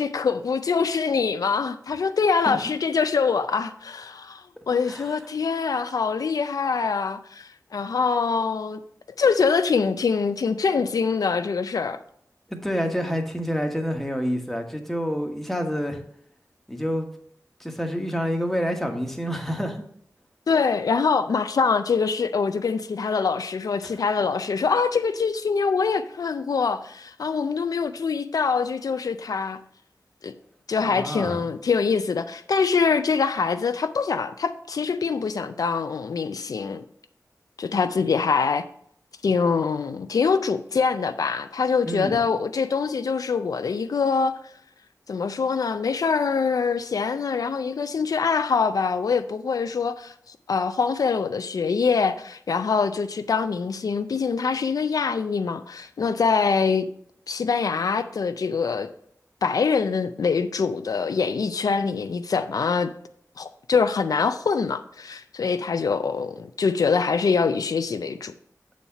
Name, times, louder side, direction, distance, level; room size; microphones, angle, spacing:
voice 1, 0.0-8.8 9.2-12.0 20.5-29.6 30.2-30.3 30.7-36.8 37.6-38.6 39.2-44.4 45.1-56.9 57.3-58.9 59.4-62.9 63.4-68.3, left 5 dB, 85° left, 0.4 m, -24 dB
voice 2, 4.8-5.2 12.5-16.0 16.7-17.1 17.6-19.8 23.8-23.9 30.8-31.5 41.8-42.2, equal, 5° left, 1.2 m, -28 dB
7.1 x 4.2 x 5.7 m
wide cardioid pair, 60°, 6 cm